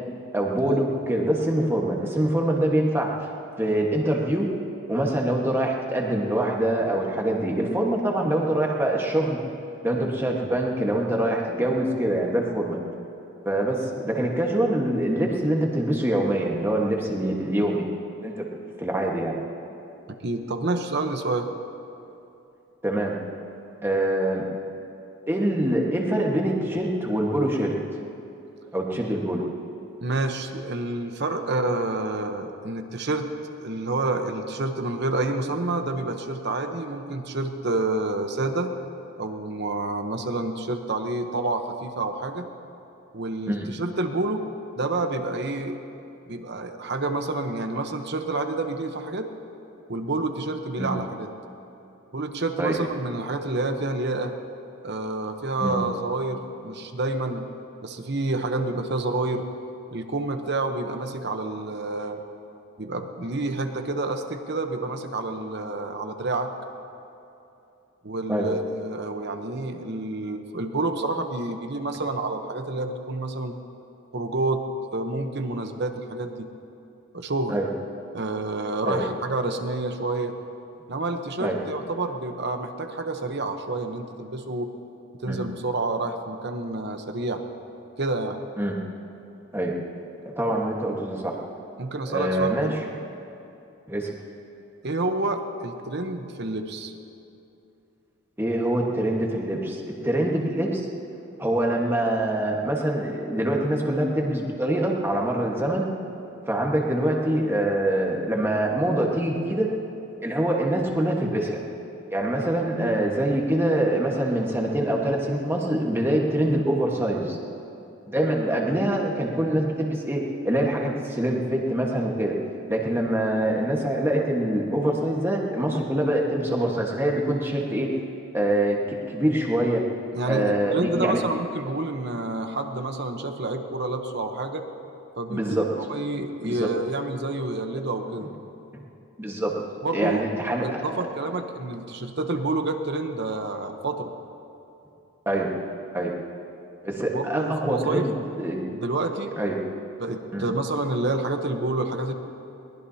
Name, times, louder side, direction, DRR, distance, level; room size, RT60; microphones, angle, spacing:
voice 1, 0.3-3.1 3.6-4.5 4.9-9.4 9.8-12.8 13.4-17.8 18.2-18.5 18.8-19.4 22.8-23.2 23.8-24.5 25.3-27.8 28.7-29.4 43.5-43.7 50.8-50.9 52.6-52.8 55.6-55.8 68.3-68.5 77.5-77.7 78.8-79.0 81.4-81.6 85.3-85.4 88.6-88.7 89.5-89.7 90.4-91.3 92.1-92.8 93.9-94.1 98.4-100.9 101.4-105.9 106.5-109.7 110.2-111.6 112.1-117.4 118.1-122.3 122.7-127.9 128.3-129.8 130.3-131.2 135.3-135.7 136.4-136.7 138.2-138.3 138.7-138.8 139.2-139.6 139.9-140.9 145.2-145.5 145.9-146.1 146.8-148.6 149.4-149.6 150.3-150.5, right 1 dB, 10° right, -1 dB, 1.4 m, -24 dB
voice 2, 20.1-21.5 30.0-33.3 33.6-38.7 39.2-42.5 43.1-44.4 44.8-45.8 46.3-49.3 49.9-51.3 52.1-54.3 54.8-57.5 57.8-59.5 59.9-62.2 62.8-66.5 68.0-73.5 74.1-74.6 74.9-76.5 77.1-77.6 78.1-80.3 80.9-84.7 85.2-87.4 88.0-88.4 91.8-92.8 94.8-96.9 130.1-134.6 135.2-138.3 139.8-140.2 140.6-144.1 147.1-148.0 148.7-149.3 150.0-152.1, right 2 dB, 55° right, 6 dB, 0.9 m, -28 dB
22.5 x 19.0 x 2.8 m, 2.8 s
head